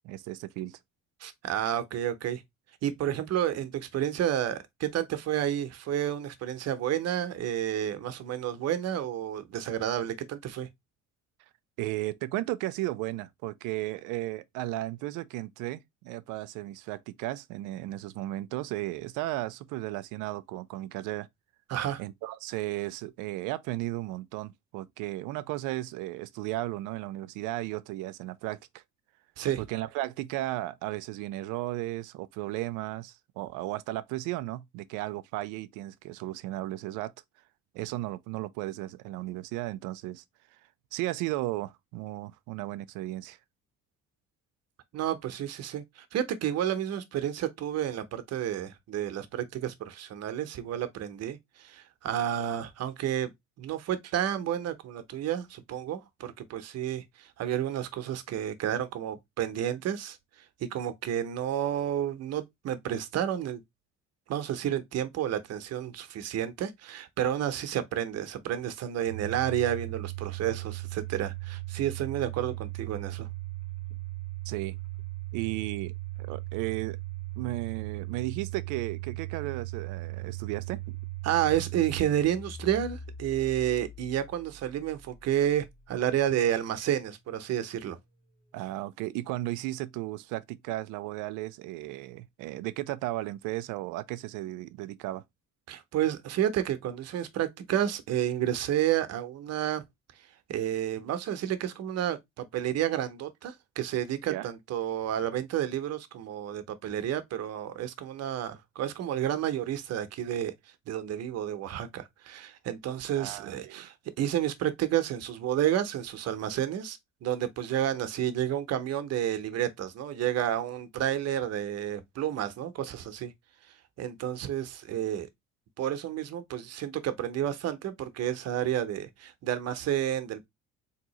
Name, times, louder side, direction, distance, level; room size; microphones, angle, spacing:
voice 1, 0.0-0.8 11.8-21.3 22.0-28.8 29.6-37.1 37.7-40.2 40.9-43.4 74.5-74.8 75.3-75.9 76.2-77.0 77.4-81.0 88.5-95.2 104.3-104.5 113.1-113.8, right 17 dB, 90° right, 0.5 m, -35 dB
voice 2, 1.2-2.4 2.8-10.7 21.7-22.0 29.4-29.6 44.9-53.3 53.6-60.2 60.6-63.6 64.3-73.3 81.2-88.0 95.7-99.8 100.5-110.5 110.9-123.3 124.0-125.3 125.8-130.5, right 11 dB, 55° right, 0.7 m, -30 dB
Domestic sounds home sounds, 69.1-86.0, right 14 dB, 70° left, 1.7 m, -38 dB
3.6 x 2.7 x 2.8 m
cardioid pair, 110°, 30 cm